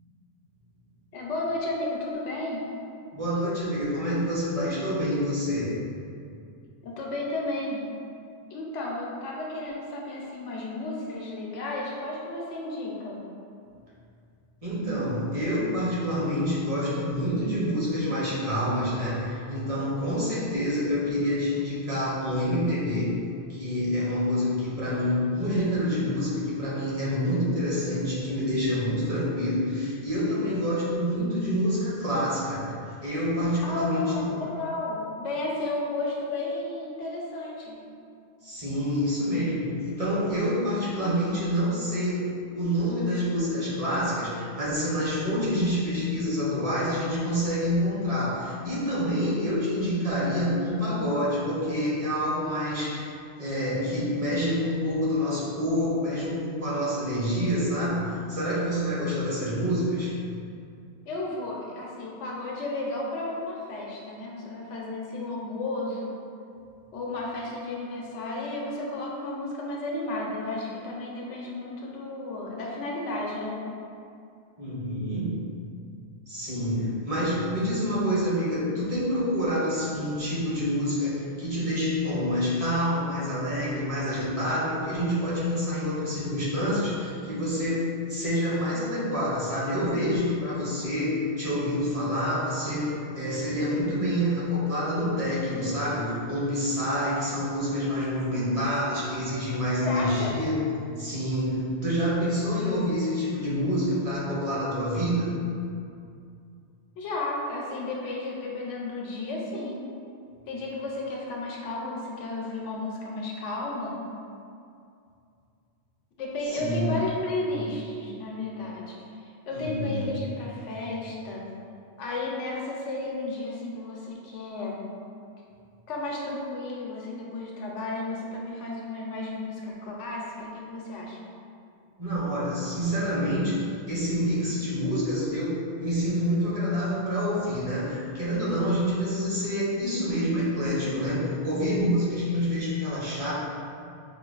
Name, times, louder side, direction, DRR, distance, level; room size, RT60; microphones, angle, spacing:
voice 1, 1.1-2.7 6.8-7.8 8.5-13.2 33.6-37.8 61.0-66.1 66.9-73.6 99.8-100.4 107.0-109.9 110.5-114.0 116.2-121.4 122.0-124.8 125.9-131.2, left 2 dB, 90° left, -3 dB, 1.0 m, -33 dB
voice 2, 3.1-5.7 14.6-23.2 23.5-34.4 38.4-42.2 42.5-60.2 74.6-75.5 76.3-100.6 101.0-105.4 116.5-116.9 119.5-120.2 132.0-143.3, equal, 35° right, -8 dB, 0.8 m, -27 dB
5.1 x 2.2 x 2.4 m, 2.5 s
omnidirectional pair, 1.2 m